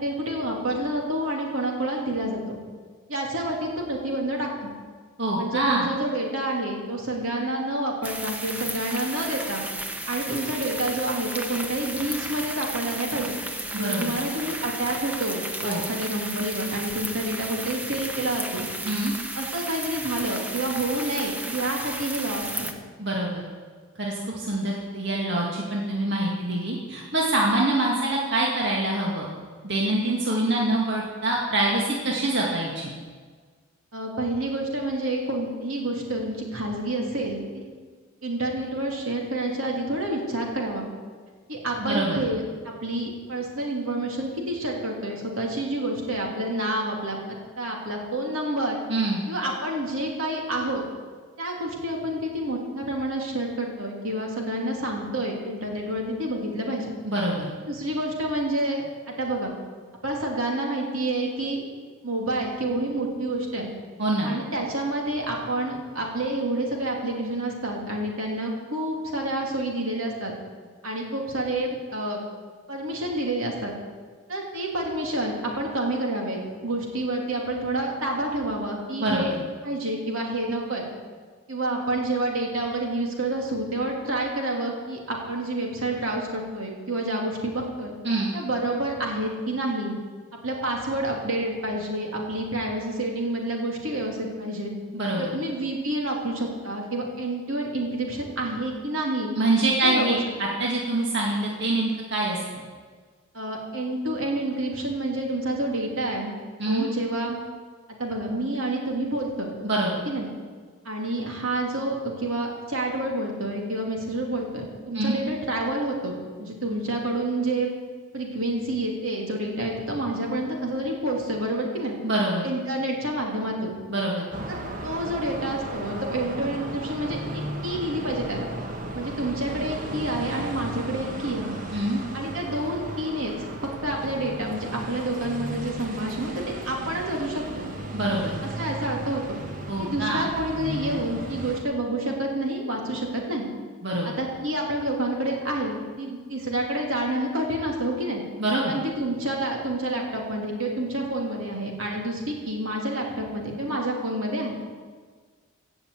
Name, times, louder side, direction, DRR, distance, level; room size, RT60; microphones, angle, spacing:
voice 1, 0.0-2.4 3.1-4.7 5.4-9.7 10.1-13.4 13.7-18.7 19.3-22.7 33.9-37.6 38.2-40.9 41.5-48.8 49.3-50.8 51.4-56.9 57.7-59.5 60.0-61.6 62.0-63.7 64.2-70.3 70.8-72.2 72.7-73.7 74.3-79.3 79.6-80.9 81.5-87.9 88.3-89.9 90.4-94.8 95.2-99.3 99.8-100.2 103.3-106.3 106.7-107.4 108.0-109.5 110.1-110.3 110.8-117.7 118.1-122.0 122.4-123.8 124.8-127.2 127.6-128.5 128.9-131.6 132.1-137.7 138.6-139.4 139.8-143.5 144.0-148.2 148.7-154.6, right 1 dB, 75° right, 0 dB, 3.0 m, -28 dB
voice 2, 5.2-5.9 13.7-14.2 15.6-15.8 18.9-19.1 23.0-23.4 24.0-29.3 29.6-32.9 41.8-42.2 48.9-49.2 57.0-57.5 64.0-64.3 79.0-79.4 88.0-88.3 94.9-95.3 99.3-100.2 100.6-102.4 106.6-106.9 109.6-110.0 114.9-115.2 122.0-122.5 123.9-124.2 131.7-132.0 137.9-138.3 139.7-140.3 143.8-144.1 148.4-148.7, right 2 dB, 55° right, -3 dB, 2.0 m, -25 dB
sound 1, 8.0-22.7, right 1 dB, 5° right, 0.8 m, -33 dB
sound 2, 124.3-141.6, right 1 dB, 40° right, 1.4 m, -35 dB
16.0 x 6.9 x 8.4 m, 1.5 s
head